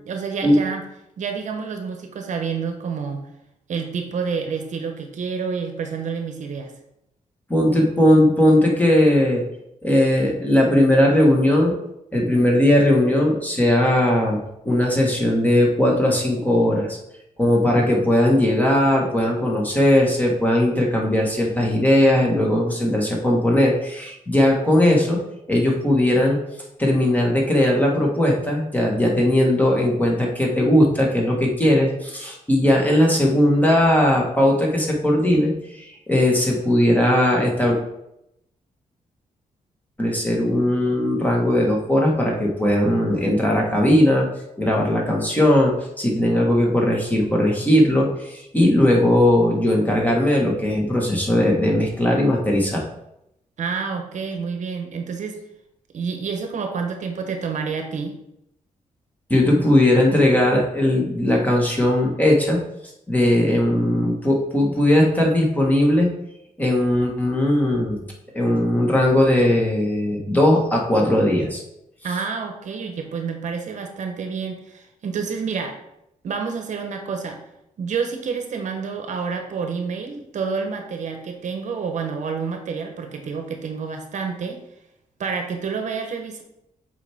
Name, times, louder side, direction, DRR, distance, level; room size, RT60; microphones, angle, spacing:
voice 1, 0.1-0.8 1.2-3.3 3.7-6.7 53.6-55.4 55.9-58.2 72.0-75.8 76.2-77.4 77.8-84.6 85.2-86.4, right 5 dB, 65° right, 5 dB, 0.9 m, -28 dB
voice 2, 7.5-9.4 9.8-11.8 12.1-14.4 14.6-17.0 17.4-25.2 25.5-26.4 26.8-37.8 40.0-44.3 44.6-52.8 59.3-62.6 63.1-66.1 66.6-68.0 68.3-71.6, left 1 dB, 10° left, -1 dB, 1.4 m, -18 dB
7.5 x 4.5 x 3.5 m, 0.83 s
wide cardioid pair, 140°, 14 cm